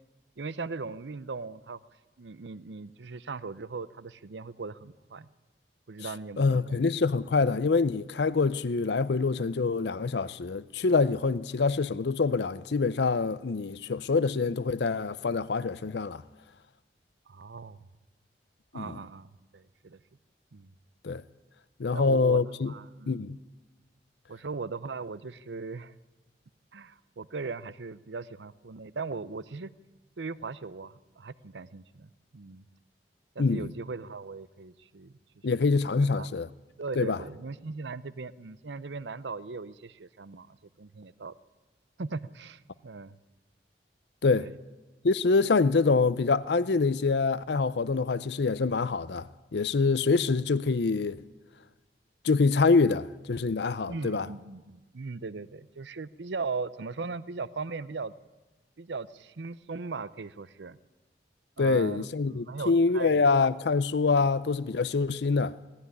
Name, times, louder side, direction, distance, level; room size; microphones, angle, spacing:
voice 1, 0.4-1.8 2.2-5.3 5.9-6.8 17.3-17.8 18.7-20.0 20.5-20.7 21.9-23.3 24.3-25.9 26.7-29.7 30.2-32.7 33.3-35.2 36.0-36.3 36.8-41.3 42.0-43.2 44.4-44.5 53.9-58.1 58.8-60.8 61.6-63.2, right 4 dB, 85° right, 0.7 m, -39 dB
voice 2, 6.4-16.2 18.7-19.0 21.0-21.2 21.8-22.7 23.1-23.4 33.4-33.7 35.4-36.5 37.0-37.2 44.2-44.5 45.0-51.2 52.2-54.3 61.6-65.5, left 4 dB, 75° left, 0.5 m, -25 dB
18.5 x 15.0 x 9.7 m
head